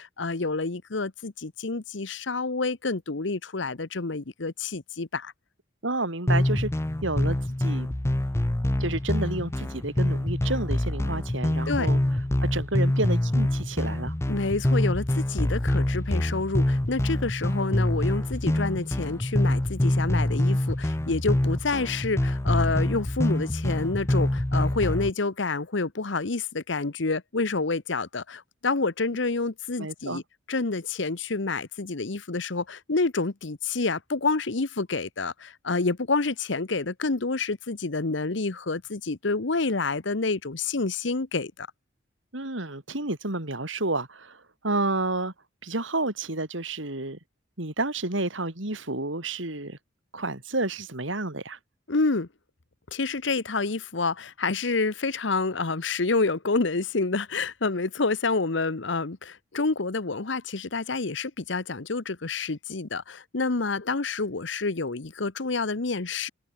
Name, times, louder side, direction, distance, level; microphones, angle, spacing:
voice 1, 0.0-5.3 11.7-11.9 14.3-30.2 30.5-41.7 51.9-52.3 52.9-66.3, left 3 dB, 65° left, 1.0 m, -28 dB
voice 2, 5.8-6.7 7.0-8.0 8.8-12.0 12.4-14.1 29.8-30.2 42.3-45.3 45.6-47.2 47.6-49.8 50.1-51.6, right 2 dB, 75° right, 3.9 m, -30 dB
sound 1, 6.3-25.1, left 1 dB, 15° left, 0.5 m, -25 dB
head